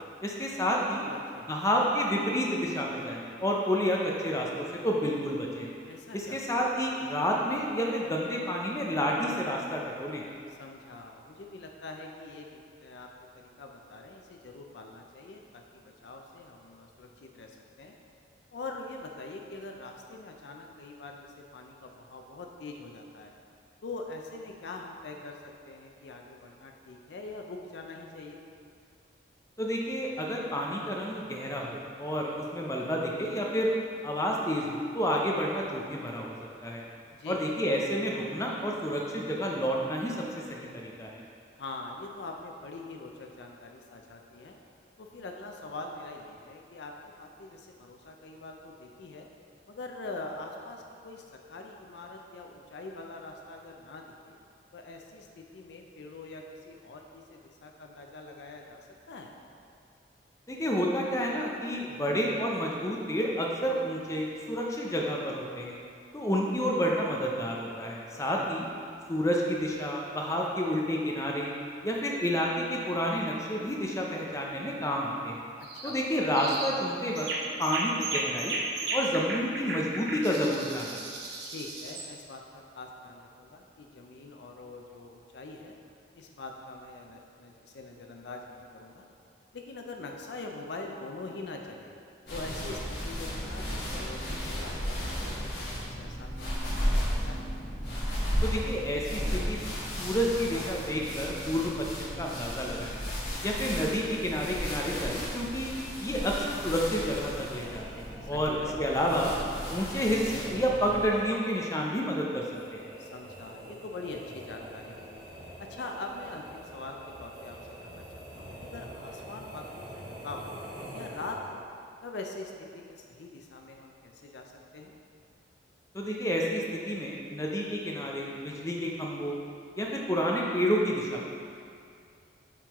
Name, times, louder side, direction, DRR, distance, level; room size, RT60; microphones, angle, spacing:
voice 1, 0.2-1.0 1.5-5.7 6.1-10.2 29.6-33.7 34.0-36.3 36.6-36.8 37.3-41.2 60.5-65.8 66.1-68.7 69.1-71.5 71.8-75.4 75.8-77.3 77.6-78.6 78.9-81.0 98.4-103.0 103.4-105.7 106.0-109.3 109.7-112.4 125.9-129.4 129.8-131.3, equal, 15° left, -1 dB, 0.5 m, -30 dB
voice 2, 1.0-1.5 5.9-6.4 10.5-13.1 13.3-17.9 18.5-23.3 23.8-25.4 25.6-28.4 37.1-37.4 41.6-44.6 45.0-49.3 49.7-54.4 54.7-59.3 68.1-68.5 75.7-76.0 81.4-85.8 86.1-89.1 89.5-91.9 92.3-97.5 108.2-108.8 113.0-115.2 115.6-120.4 120.9-121.6 122.0-125.0, left 3 dB, 80° left, 2 dB, 0.5 m, -43 dB
sound 1, 75.6-76.0 76.3-76.8 77.2-82.1, right 2 dB, 75° right, 0.7 m, -35 dB
sound 2, 92.3-111.1, equal, 60° left, 1.4 m, -34 dB
sound 3, 107.2-121.8, right 1 dB, 25° right, 0.8 m, -46 dB
9.0 x 3.7 x 3.0 m, 2.4 s
head